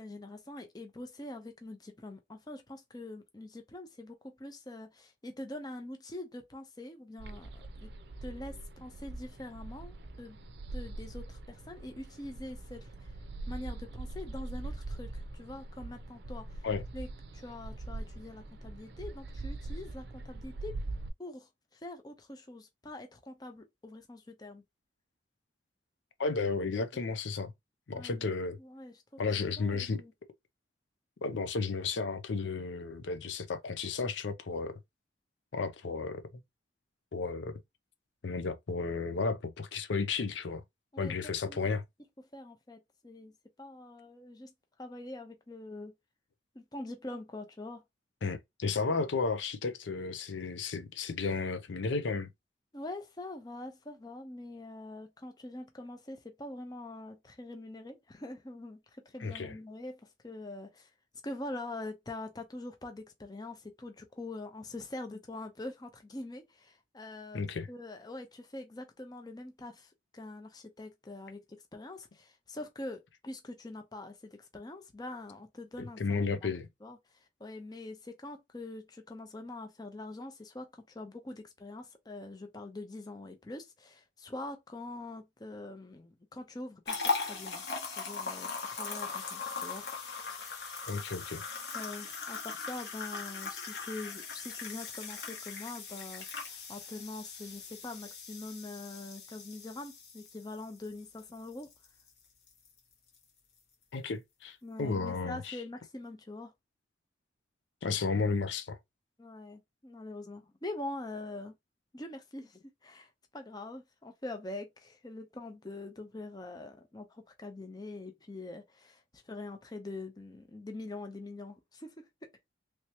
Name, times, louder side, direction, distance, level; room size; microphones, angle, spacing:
voice 1, 0.0-7.9 8.2-10.4 10.7-13.1 13.5-16.6 16.9-17.1 17.3-20.7 21.2-24.6 27.9-28.3 28.6-28.9 29.6-30.1 40.9-41.1 41.4-41.7 42.3-43.3 43.6-44.5 44.8-45.9 46.5-47.8 52.7-60.9 61.2-71.4 71.7-76.3 76.8-87.6 88.0-89.9 91.7-101.7 104.6-106.5 109.2-111.5 111.9-122.1, left 2 dB, 20° left, 0.6 m, -44 dB
sound 1, 7.2-21.1, right 2 dB, 60° right, 0.5 m, -42 dB
voice 2, 26.2-27.5 27.9-28.6 29.2-30.0 31.2-34.8 35.5-36.2 37.1-37.6 38.2-40.6 41.0-41.8 48.2-52.3 59.2-59.5 67.3-67.7 75.8-76.7 90.9-91.4 103.9-105.6 107.8-108.8, left 4 dB, 80° left, 0.6 m, -33 dB
sound 2, 86.9-102.1 102.5-102.7 103.1-103.2, left 4 dB, 60° left, 1.3 m, -39 dB
3.2 x 2.9 x 2.8 m
head